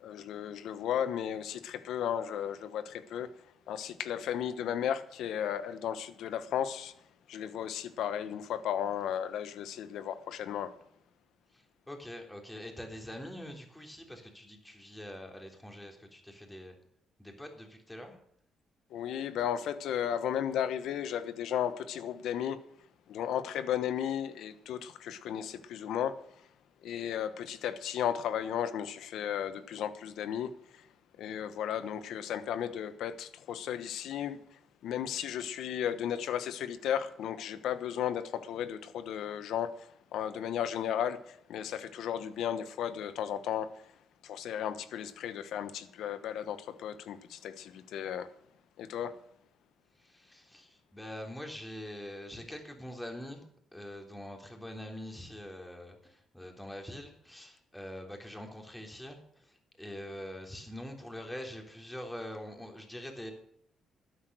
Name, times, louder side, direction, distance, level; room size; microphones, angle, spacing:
voice 1, 0.0-3.3 3.7-6.9 7.3-10.7 18.9-22.6 23.1-26.2 26.8-30.8 31.2-34.4 34.8-43.7 44.2-48.3 48.8-49.1, left 9 dB, 80° left, 1.2 m, -34 dB
voice 2, 11.5-16.8 17.2-18.2 50.0-53.5 53.7-63.3, left 1 dB, 10° left, 3.5 m, -44 dB
12.5 x 10.5 x 6.3 m
cardioid pair, 90°, 0 cm